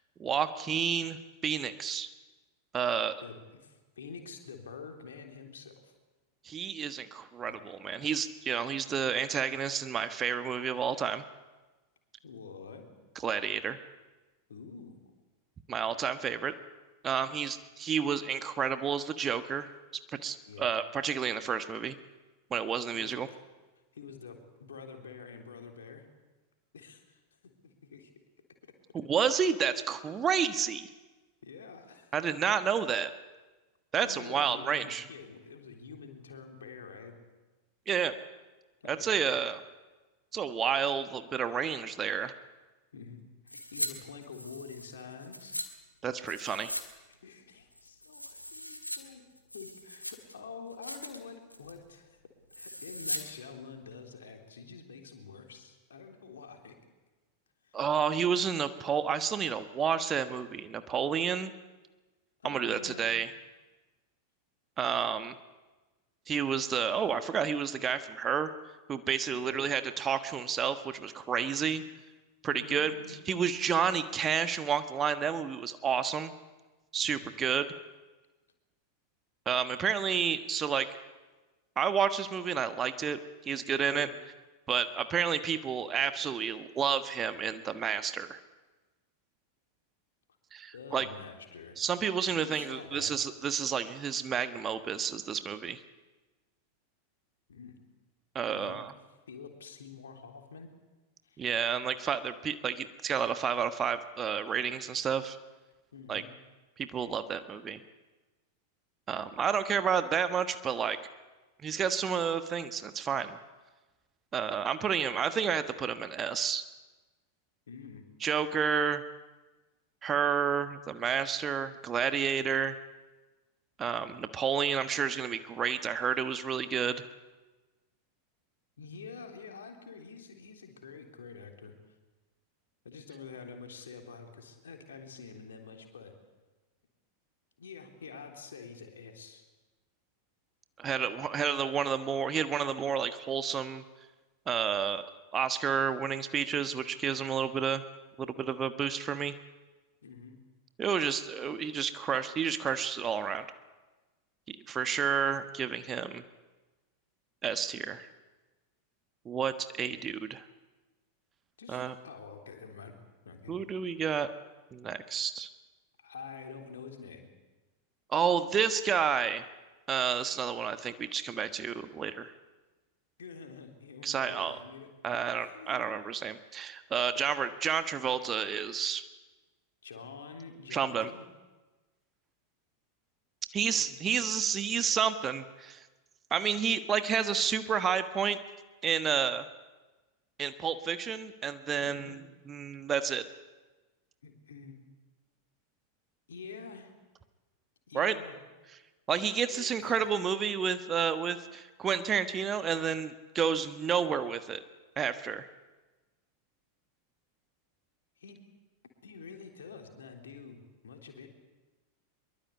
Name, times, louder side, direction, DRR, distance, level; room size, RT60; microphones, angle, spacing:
voice 1, 0.2-1.2 1.4-2.1 2.7-3.1 6.4-11.2 13.2-13.8 15.7-16.5 17.0-19.7 20.2-21.9 22.5-23.3 28.9-30.9 32.1-33.1 33.9-35.0 37.9-38.1 38.9-39.6 40.3-42.3 46.0-46.7 57.7-61.5 62.4-63.3 64.8-65.4 66.3-68.5 68.9-71.8 72.4-76.3 76.9-77.7 79.4-80.9 81.8-83.2 83.5-84.1 84.7-88.4 90.5-91.1 91.8-95.8 98.3-98.9 101.4-105.4 106.1-106.2 106.8-107.8 109.1-111.0 111.6-113.4 114.3-116.6 118.2-119.0 120.0-122.8 123.8-127.0 140.8-143.8 144.5-145.1 145.3-147.8 148.2-149.3 150.8-153.4 154.5-156.2 157.4-158.1 159.2-160.4 161.7-161.9 163.5-164.3 164.7-165.5 168.1-169.5 169.9-172.3 174.0-174.6 175.0-179.0 180.7-181.1 183.5-185.8 186.3-188.4 188.8-189.5 190.4-192.2 192.5-193.2 197.9-198.1 199.1-204.6 205.0-205.5, right 7 dB, 25° right, 10 dB, 1.4 m, -30 dB
voice 2, 3.2-5.9 7.5-7.6 12.2-12.9 14.5-15.1 20.5-20.8 22.9-23.4 23.9-26.1 26.7-28.1 31.4-32.1 34.0-37.2 38.8-39.3 42.9-45.5 47.2-52.2 52.5-56.8 57.6-57.8 62.4-63.1 69.3-69.6 71.5-71.6 72.5-73.2 73.5-73.9 77.0-77.3 83.9-84.1 90.7-91.8 92.3-93.1 97.5-97.8 98.5-98.9 99.3-100.7 101.2-101.5 105.9-106.3 117.7-118.0 128.8-132.0 132.9-136.2 137.6-139.4 150.0-150.4 161.6-162.9 163.3-163.5 166.0-167.3 173.2-174.9 175.4-175.9 179.8-181.3 183.6-184.0 191.8-192.2 194.2-194.8 196.3-196.9 197.9-198.4 199.5-200.2 208.2-208.4 209.0-211.3, left 5 dB, 65° left, 4 dB, 3.5 m, -47 dB
sound 1, 43.5-43.9 44.2-45.7 46.2-46.9 47.1-47.2 47.7-49.0 49.4-50.3 50.7-51.2 51.5-51.8 52.5-53.2 53.5-53.6, left 1 dB, 85° left, 1.9 m, -39 dB
23.5 x 23.0 x 8.4 m, 1.2 s
figure-of-eight pair, 90°, 0 cm